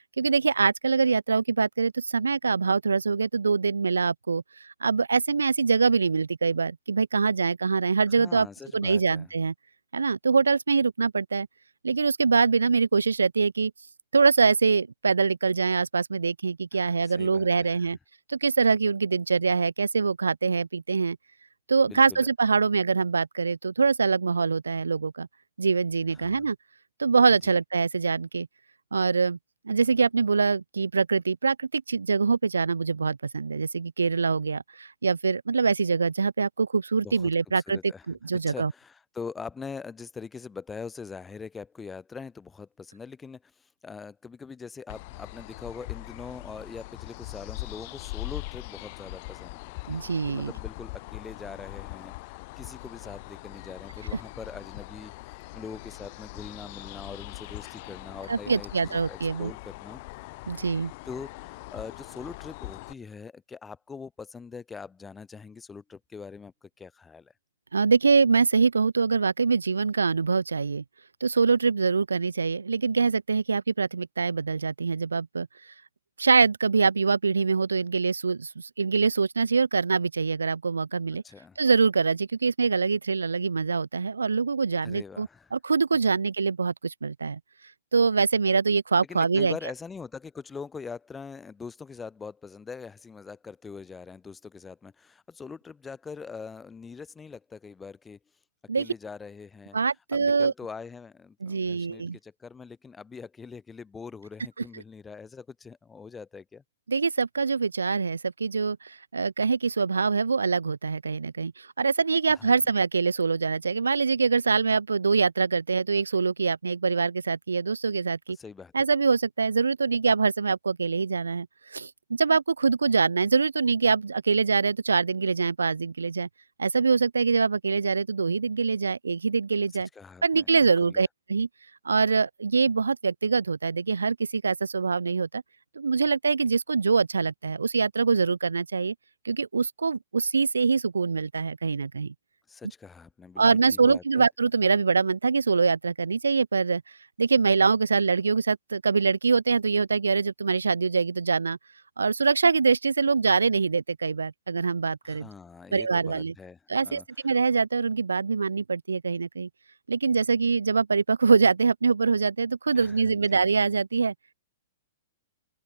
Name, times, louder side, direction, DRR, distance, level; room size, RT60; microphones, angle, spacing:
voice 1, 0.2-4.4 4.8-8.5 8.7-9.5 9.9-11.5 11.8-13.7 14.1-18.0 18.3-21.2 21.7-25.3 25.6-26.6 27.0-28.5 28.9-29.4 29.7-37.9 38.2-38.7 49.9-50.5 58.3-59.5 60.5-60.9 67.7-70.8 71.2-75.5 76.2-81.2 81.6-87.4 87.9-89.5 98.7-98.9 99.7-100.5 101.4-102.2 106.9-118.4 118.7-126.3 126.6-129.9 130.2-131.5 131.8-135.4 135.8-138.9 139.2-142.1 143.4-146.8 147.2-151.6 152.0-155.3 155.7-156.3 156.7-159.5 159.9-164.1, right 5 dB, 75° right, 0.3 m, -24 dB
voice 2, 8.1-9.3 16.7-17.8 21.8-22.3 26.1-26.5 27.4-27.6 37.0-49.7 50.3-55.1 55.5-60.0 61.1-67.3 81.2-81.6 84.8-85.5 86.1-86.2 89.1-98.2 98.7-99.8 100.1-106.6 112.3-112.6 118.3-118.9 129.7-131.0 142.5-144.3 155.0-157.0 162.7-163.5, left 5 dB, 10° left, 0.5 m, -43 dB
sound 1, 44.9-62.9, left 23 dB, 45° left, 0.8 m, -41 dB
open air
figure-of-eight pair, 110°, 0 cm